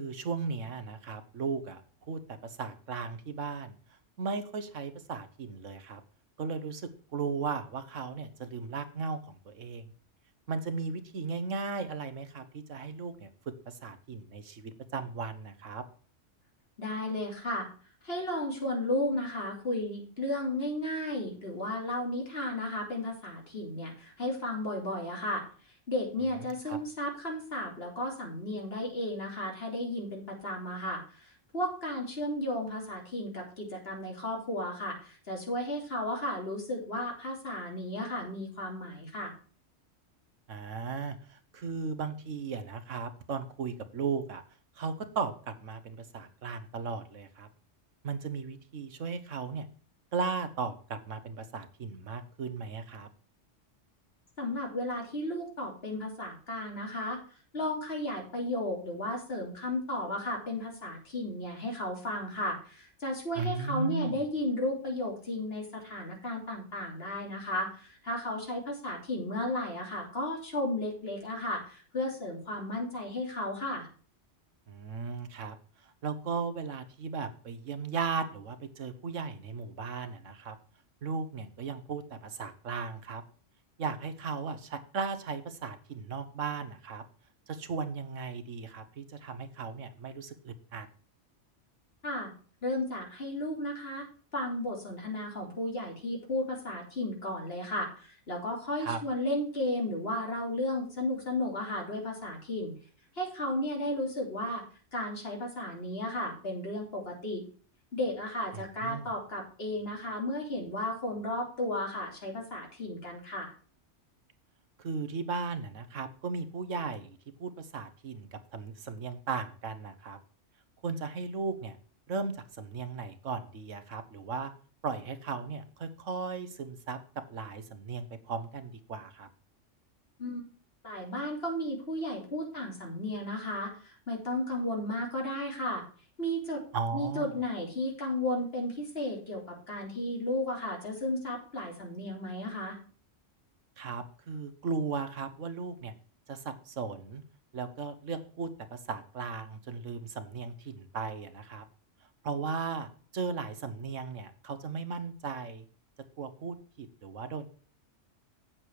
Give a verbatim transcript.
คือช่วงเนี้ยนะครับลูกอะพูดแต่ภาษากลางที่บ้านไม่ค่อยใช้ภาษาถิ่นเลยครับก็เลยรู้สึกกลัวว่าเขาเนี่ยจะลืมรากเหง้าของตัวเองมันจะมีวิธีง่ายๆอะไรไหมครับที่จะให้ลูกเนี่ยฝึกภาษาถิ่นในชีวิตประจำวันนะครับได้เลยค่ะให้ลองชวนลูกนะคะคุยเรื่องง่ายๆหรือว่าเล่านิทานนะคะเป็นภาษาถิ่นเนี่ยให้ฟังบ่อยๆอะค่ะเด็กอืเนี่ยจะซึมครับมซับคำศัพท์แล้วก็สำเนียงได้เองนะคะถ้าได้ยินเป็นประจำอะค่ะพวกการเชื่อมโยงภาษาถิ่นกับกิจกรรมในครอบครัวค่ะจะช่วยให้เขาอะค่ะรู้สึกว่าภาษานี้อะค่ะมีความหมายค่ะ อาคือบางทีอะนะครับตอนคุยกับลูกอะเขาก็ตอบกลับมาเป็นภาษากลางตลอดเลยครับมันจะมีวิธีช่วยให้เขาเนี่ยกล้าตอบกลับมาเป็นภาษาถิ่นมากขึ้นไหมอะครับสำหรับเวลาที่ลูกตอบเป็นภาษากลางนะคะลองขยายประโยคหรือว่าเสริมคำตอบอะค่ะเป็นภาษาถิ่นเนี่ยให้เขาฟังค่ะจะช่วยอืให้เขาเนี่ยได้ม ยินรูปประโยคจริงในสถานการณ์ต่างๆได้นะคะถ้าเขาใช้ภาษาถิ่นเมื่อไหร่อะค่ะก็ชมเล็กๆอะค่ะเพื่อเสริมความมั่นใจให้เขาค่ะ อืมครับแล้วก็เวลาที่แบบไปเยี่ยมญาติหรือว่าไปเจอผู้ใหญ่ในหมู่บ้านอะนะครับลูกเนี่ยก็ยังพูดแต่ภาษากลางครับอยากให้เขาอะใช้กล้าใช้ภาษาถิ่นนอกบ้านนะครับจะชวนยังไงดีครับที่จะทำให้เขาเนี่ยไม่รู้สึกอึดอัดค่ะเริ่มจากให้ลูกนะคะฟังบทสนทนาของผู้ใหญ่ที่พูดภาษาถิ่นก่อนเลยค่ะแล้วก็ค่อยครับชวนเล่นเกมหรือว่าเล่าเรื่องสนุกสนุกอะค่ะด้วยภาษาถิ่นให้เขาเนี่ยได้รู้สึกว่าการใช้ภาษานี้อะค่ะเป็นเรื่องปกติเด็กอะค่ะจะกล้าตอบกลับเองนะคะเมื่อเห็นว่าคนรอบตัวค่ะใช้ภาษาถิ่นกันค่ะ คือที่บ้านอะนะครับก็มีผู้ใหญ่ที่พูดภาษาถิ่นกับสำสำเนียงต่างกันนะครับควรจะให้ลูกเนี่ยเริ่มจากสำเนียงไหนก่อนดีอะครับหรือว่าปล่อยให้เขาเนี่ยค่อยๆซึมซับกับหลายสำเนียงไปพร้อมกันดีกว่าครับอืมหลายบ้านก็มีผู้ใหญ่พูดต่างสำเนียงนะคะไม่ต้องกังวลมากก็ได้ค่ะมีจุดอ๋อ มีจุดไหนที่กังวลเป็นพิเศษเกี่ยวกับการที่ลูกอะค่ะจะซึมซับหลายสำเนียงไหมอะคะ ครับคือกลัวครับว่าลูกเนี่ยจะสับสนแล้วก็เลือกพูดแต่ภาษากลางจนลืมสำเนียงถิ่นไปอะนะครับเพราะว่าเจอหลายสำเนียงเนี่ยเขาจะไม่มั่นใจจะกลัวพูดผิดหรือว่าโดน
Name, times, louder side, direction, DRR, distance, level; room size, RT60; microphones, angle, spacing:
voice 1, 0.0-1.8 2.1-3.7 4.2-6.0 6.4-9.8 10.5-13.3 13.7-15.8 26.4-26.8 40.5-44.4 44.8-47.5 48.0-49.7 50.1-53.1 63.4-64.2 74.7-75.5 76.0-80.5 81.0-83.2 83.8-87.0 87.5-90.9 98.8-99.0 108.5-109.1 114.8-120.2 120.8-121.8 122.1-124.5 124.8-127.0 127.3-129.3 136.7-137.3 143.8-145.9 146.3-147.2 147.5-151.6 152.2-152.9 153.1-155.6 156.2-157.5, right 5 dB, 85° right, 10 dB, 1.4 m, -36 dB
voice 2, 16.8-17.7 18.0-25.4 25.9-39.3 54.4-57.2 57.5-73.9 92.0-92.3 92.6-94.1 94.3-102.7 103.2-104.6 104.9-107.4 107.9-113.5 130.2-130.4 130.8-135.8 136.2-136.6 136.9-142.8, left 1 dB, 55° left, 0 dB, 3.3 m, -34 dB
8.5 x 7.5 x 4.6 m, 0.41 s
omnidirectional pair, 1.3 m